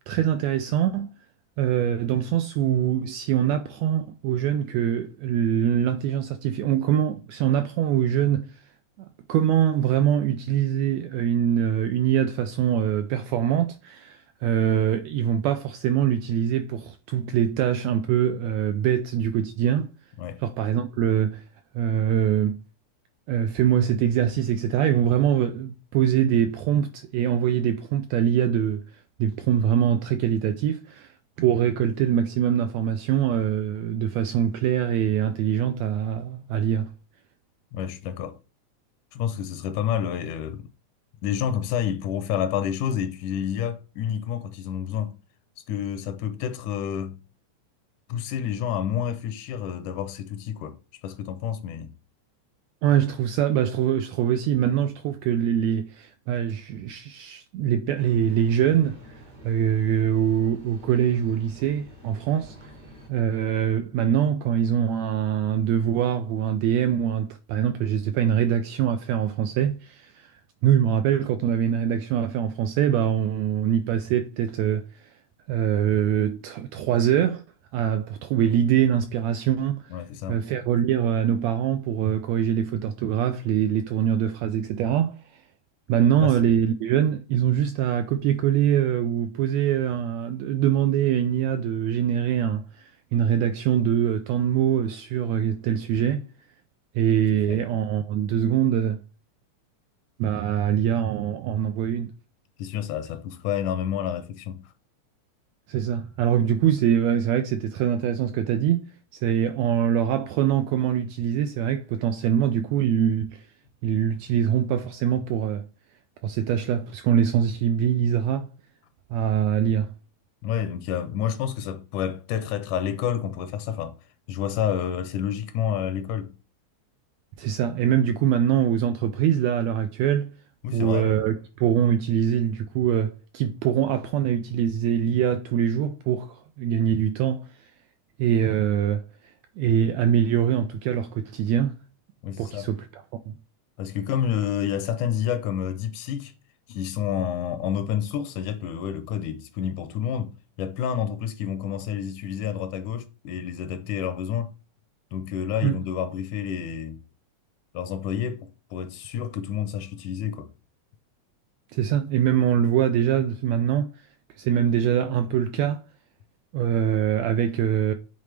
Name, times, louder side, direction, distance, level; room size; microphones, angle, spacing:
voice 1, 0.1-1.1 1.6-8.5 9.0-19.9 20.4-21.4 21.7-22.6 23.3-28.8 29.2-36.9 52.8-59.1 59.4-62.5 63.1-70.3 70.6-75.1 75.5-77.4 77.7-80.0 80.3-85.2 85.9-96.2 96.9-99.0 100.2-102.1 105.7-108.9 109.2-113.5 113.8-115.6 116.2-118.5 119.1-119.9 127.4-130.3 130.7-137.5 138.2-139.0 139.6-141.8 142.4-143.4 155.6-155.8 161.7-164.0 164.4-165.8 166.5-167.9, right 9 dB, 80° right, 1.6 m, -23 dB
voice 2, 37.7-38.4 39.1-40.7 41.2-45.1 45.7-47.2 48.1-50.8 51.0-51.9 79.9-80.4 86.2-86.5 97.5-97.6 102.6-104.6 120.4-124.0 124.3-126.3 130.6-131.3 142.2-142.7 143.8-146.3 146.7-154.5 155.1-157.0 157.7-160.5, left 9 dB, 80° left, 2.1 m, -29 dB
sound 1, 58.0-63.1, equal, 45° right, 0.6 m, -48 dB
8.3 x 3.9 x 3.3 m
omnidirectional pair, 3.5 m